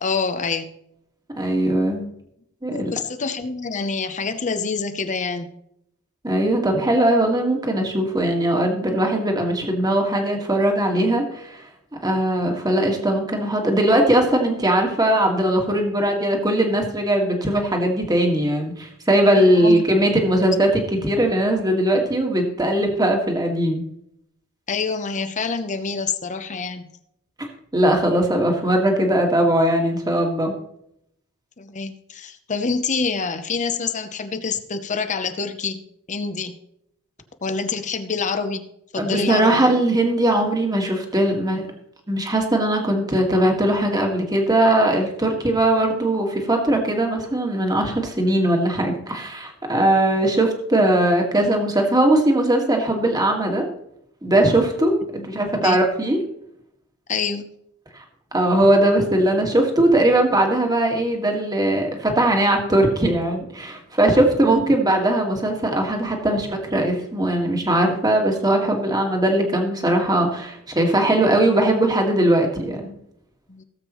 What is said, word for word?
اه ايوه. ايوه. لا. قصته حلوة يعني، حاجات لذيذة كده يعني. ايوه طب حلو اوي والله، ممكن اشوفه يعني، اوقات الواحد بيبقى مش في دماغه حاجة يتفرج عليها. آه فلا قشطة، ممكن احط دلوقتي. اصلا انتي عارفة عبد الغفور البرعي ده كل الناس رجعت بتشوف الحاجات دي تاني يعني، سايبة ال- كمية المسلسلات الكتيرة اللي نازلة دلوقتي وبتقلب بقى في القديم. ايوه ما هي فعلا جميلة الصراحة يعني. لا خلاص، ابقى في مرة كده اتابعه يعني ان شاء الله. تمام. طب انتي في ناس مثلا بتحب تس- تتفرج على تركي، هندي، ولا انتي بتحبي العربي، تفضلي بصراحة العربي؟ الهندي عمري ما شفت ما مش حاسة ان انا كنت تابعت له حاجة قبل كده. التركي بقى برضو في فترة كده مثلا من عشر سنين ولا حاجة. آه شفت آه كذا مسلسل. هو بصي مسلسل الحب الأعمى ده، ده شفته، انت مش عارفة ايوه. تعرفيه. ايوه. اه هو ده بس اللي انا شفته تقريبا. بعدها بقى ايه ده اللي فتح عيني على التركي يعني. فشفت ممكن بعدها مسلسل او حاجة، حتى مش فاكرة اسمه يعني، مش عارفة. بس هو الحب الأعمى ده اللي كان بصراحة شايفاه حلو قوي وبحبه لحد دلوقتي يعني.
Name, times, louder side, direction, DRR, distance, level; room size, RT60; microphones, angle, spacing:
voice 1, 0.0-0.7 2.7-5.5 12.2-12.5 19.4-19.8 24.7-26.9 31.6-36.6 37.4-38.6 38.9-39.6 55.1-55.8 57.1-57.5 64.5-64.7 73.5-73.6, left 4 dB, 35° left, 9 dB, 0.7 m, -27 dB
voice 2, 1.4-2.1 2.6-2.9 6.2-11.6 12.0-23.8 27.7-30.5 39.0-41.6 42.1-53.7 54.2-56.2 58.3-72.9, right 1 dB, 20° right, 2 dB, 1.7 m, -20 dB
17.0 x 7.4 x 3.0 m, 0.75 s
head